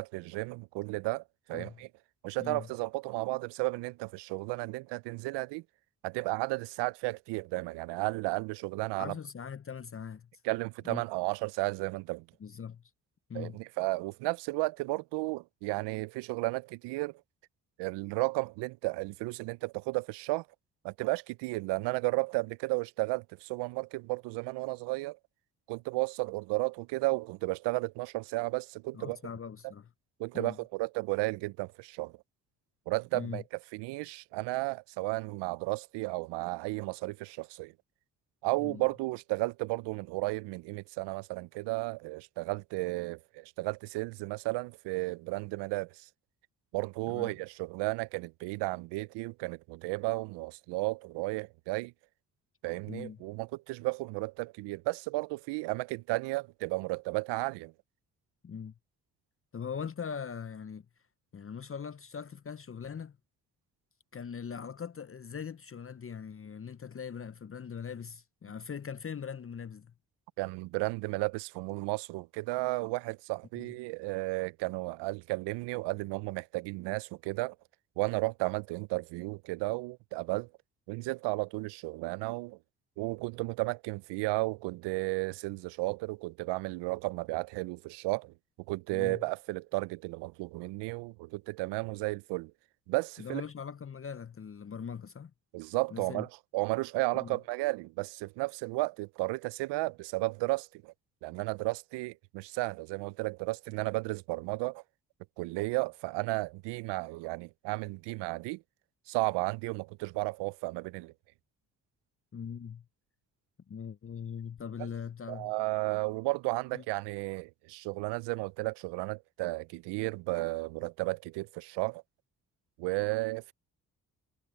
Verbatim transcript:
للجيم كل ده، فاهمني؟ مش هتعرف مم. تظبطه مع بعض بسبب ان انت في الشغلانه اللي انت هتنزلها دي هتبقى عدد الساعات فيها كتير دايما، يعني اقل اقل شغلانه على عشر ساعات تمن ساعات. بتتكلم في ثمانية او عشر ساعات زي ما انت بتقول. بالظبط. مم. فاهمني؟ ف... وفي نفس الوقت برضو يعني في شغلانات كتير الرقم اللي انت الفلوس اللي انت بتاخدها في الشهر ما بتبقاش كتير، لان انا جربت قبل كده واشتغلت في سوبر ماركت برضو زمان وانا صغير، كنت بوصل اوردرات وكده وكنت بشتغل اتناشر ساعة بس كنت اه باخد صعب أوي مرتب، الصراحة. كنت مم. باخد مرتب قليل جدا في الشهر، مرتب ما مم. يكفينيش انا سواء مع دراستي او مع اي مصاريف الشخصية. او مم. برضو اشتغلت برضو من قريب من قيمة سنة مثلا كده، اشتغلت اشتغلت سيلز مثلا في براند ملابس، برضو هي تمام. الشغلانة كانت بعيدة عن بيتي وكانت متعبة ومواصلات ورايح جاي، فاهمني؟ مم. وما كنتش باخد مرتب كبير، بس برضو في أماكن تانية بتبقى مرتباتها عالية. مم. طب هو انت يعني، يعني ما شاء الله انت اشتغلت في كذا شغلانة، كان العلاقات ازاي جبت الشغلانات دي؟ يعني ان انت تلاقي برا- في براند ملابس، يعني في كان فين براند ملابس ده؟ كان براند ملابس في مول مصر وكده، واحد صاحبي آه، كانوا قال كلمني وقال لي إن هم محتاجين ناس وكده، وأنا رحت عملت انترفيو كده واتقبلت ونزلت على طول الشغلانة و... وكنت متمكن فيها، وكنت سيلز شاطر، وكنت بعمل رقم مبيعات حلو في الشهر، وكنت مم. بقفل التارجت اللي مطلوب مني، وكنت تمام وزي الفل. بس ده في ملوش علاقة بمجالك البرمجة صح؟ بالظبط هو حاسب. ملوش هو ملوش اي علاقه مم. بمجالي، بس في نفس الوقت اضطريت اسيبها بسبب دراستي، لان انا دراستي مش سهله زي ما قلت لك، دراستي ان انا بدرس برمجه في الكليه، فانا دي مع يعني اعمل دي مع دي صعبه عندي، وما كنتش بعرف اوفق ما بين الاثنين. مم. مم. طب ال بس بتاع. آه وبرضو عندك يعني الشغلانات زي ما قلت لك شغلانات آه، كتير بمرتبات كتير في الشهر، وفي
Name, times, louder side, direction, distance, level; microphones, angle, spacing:
voice 1, 0.0-1.9 2.2-5.6 6.0-9.2 10.4-12.3 13.3-17.2 17.8-20.5 20.8-25.2 25.7-29.2 30.2-32.2 32.9-33.4 33.7-37.7 38.4-46.1 46.7-51.9 52.6-57.7 70.4-77.6 78.0-80.5 80.9-82.6 83.0-88.3 88.7-92.5 92.9-93.4 95.5-100.9 101.2-104.8 105.4-108.6 109.1-111.1 114.8-114.9 115.3-122.0 122.8-123.5, right 23 dB, 80° right, 0.7 m, -33 dB
voice 2, 9.0-10.3 10.8-11.0 12.4-12.8 13.3-13.6 28.9-29.9 30.3-30.6 33.1-33.4 38.6-38.8 47.1-47.3 52.9-53.2 58.4-58.7 59.5-60.9 61.3-63.2 64.1-69.9 73.6-73.7 88.9-89.2 93.2-95.3 95.9-96.3 97.2-97.4 112.3-112.8 113.7-115.5 116.7-116.8, left 7 dB, 35° left, 0.9 m, -41 dB
hypercardioid pair, 50°, 41 cm